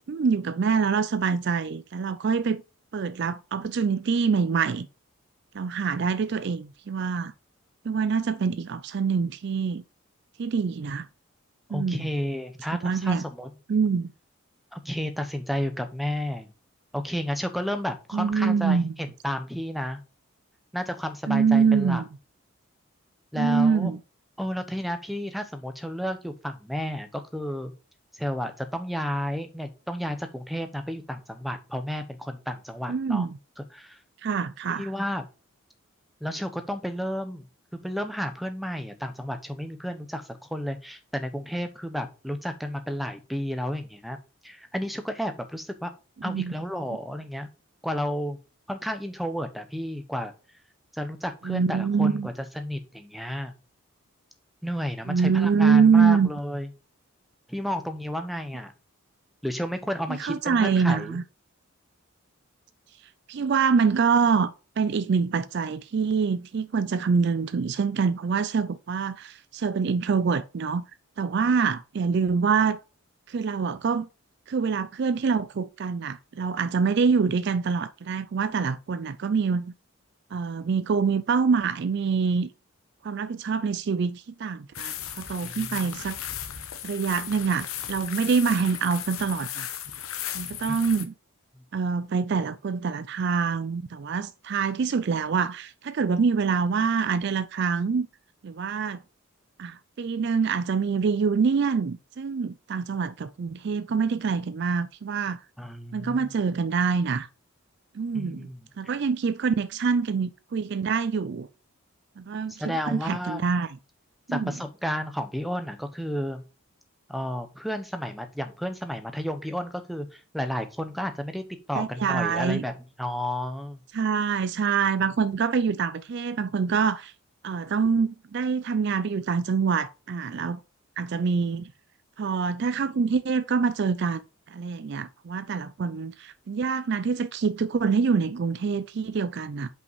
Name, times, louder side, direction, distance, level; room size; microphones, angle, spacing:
voice 1, 0.1-2.6 2.9-4.9 5.5-7.3 7.8-9.8 10.4-11.1 11.7-12.1 12.8-13.3 13.7-14.1 18.1-18.9 21.3-22.0 23.3-24.0 32.9-33.3 34.2-34.9 46.2-46.5 51.4-52.3 55.1-56.3 60.1-61.2 63.3-70.8 71.2-72.8 73.3-74.1 74.5-79.7 80.3-82.5 83.0-86.2 86.8-89.7 90.3-91.1 91.7-98.1 98.4-99.0 99.6-105.4 105.9-107.3 107.9-108.5 108.8-111.5 112.2-113.7 114.3-114.5 121.7-122.6 123.9-127.1 127.4-130.6 131.0-131.7 132.2-134.2 134.5-139.7, right 5 dB, 50° right, 0.3 m, -25 dB
voice 2, 11.7-13.5 14.7-16.5 16.9-20.0 20.7-22.0 23.3-23.9 24.4-27.7 28.1-33.3 33.7-34.0 34.7-35.3 36.2-37.4 37.8-44.2 44.4-45.9 46.2-47.5 47.8-48.4 48.7-50.3 50.9-53.5 54.6-56.7 57.5-58.7 59.4-61.2 85.4-85.9 90.7-90.8 105.6-106.3 108.1-108.6 108.8-108.9 112.5-113.5 114.3-116.4 117.1-121.4 121.7-123.8, equal, ahead, 0.7 m, -32 dB
sound 1, 84.7-91.0, left 10 dB, 75° left, 0.9 m, -36 dB
5.5 x 5.3 x 4.6 m
head